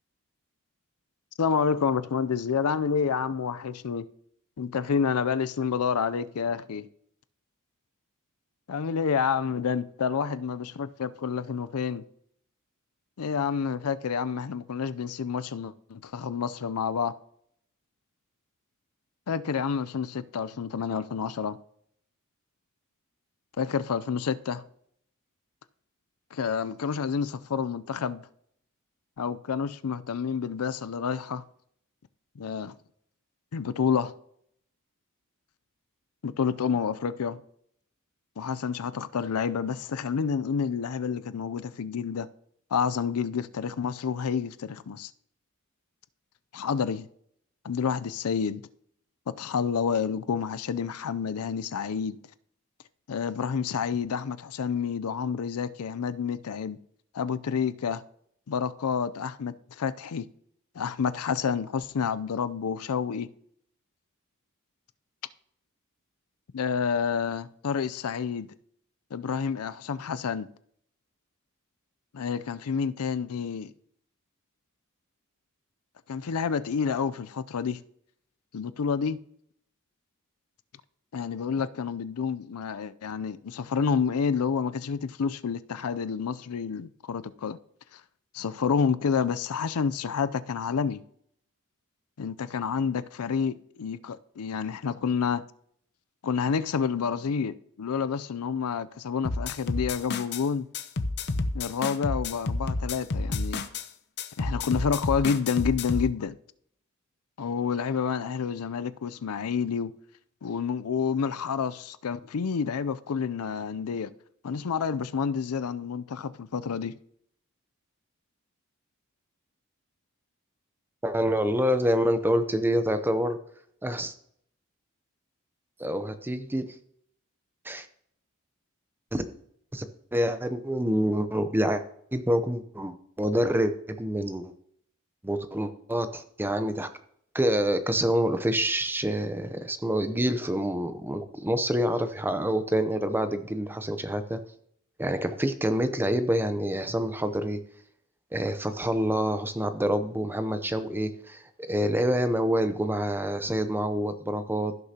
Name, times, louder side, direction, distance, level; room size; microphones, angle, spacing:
voice 1, 1.4-4.0 4.6-6.9 8.7-12.0 13.2-17.1 19.3-21.6 23.6-24.6 26.3-28.2 29.2-31.4 32.4-32.7 33.5-34.1 36.2-37.4 38.4-42.3 42.7-45.1 46.5-47.1 47.6-48.6 49.4-52.2 53.1-56.8 57.1-58.0 58.5-60.3 60.8-63.3 66.5-68.5 69.1-70.5 72.1-73.7 76.1-77.8 78.5-79.2 81.1-87.6 87.9-88.0 88.3-91.0 92.2-95.4 96.2-100.7 101.5-103.6 104.4-106.4 107.4-109.9 110.4-114.1 114.4-117.0, left 6 dB, 90° left, 0.5 m, -29 dB
sound 1, 99.2-100.4 100.7-103.9 104.2-106.1, left 3 dB, 50° left, 0.7 m, -30 dB
voice 2, 121.0-123.4 123.8-124.1 125.8-126.6 127.6-127.9 129.1-129.2 129.7-129.9 130.1-131.8 132.1-134.5 135.2-136.9 137.3-144.4 145.0-147.6 148.3-154.7, equal, 10° right, 0.6 m, -27 dB
16.5 x 6.7 x 2.8 m
head